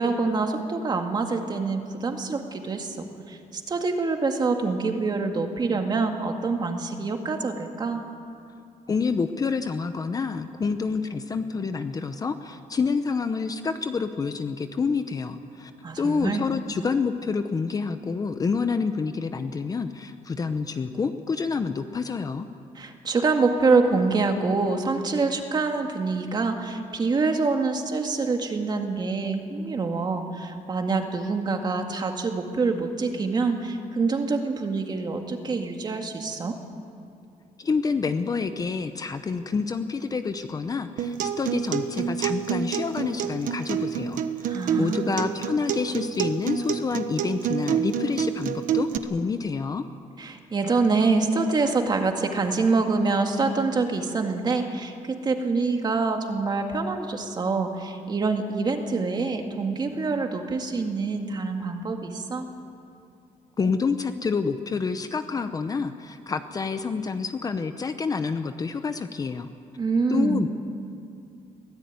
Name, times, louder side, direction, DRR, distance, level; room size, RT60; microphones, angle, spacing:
voice 1, 0.0-8.0 15.8-16.4 22.8-36.6 44.5-45.2 50.2-62.5 69.8-70.5, right 4 dB, 30° right, 4 dB, 1.9 m, -26 dB
voice 2, 8.9-15.7 16.0-22.5 37.6-49.8 63.6-69.5 70.1-70.5, left 5 dB, 25° left, 9 dB, 0.7 m, -28 dB
Acoustic guitar, 41.0-49.0, right 8 dB, 75° right, 1.2 m, -28 dB
24.0 x 16.5 x 9.5 m, 2.5 s
cardioid pair, 170°, 14 cm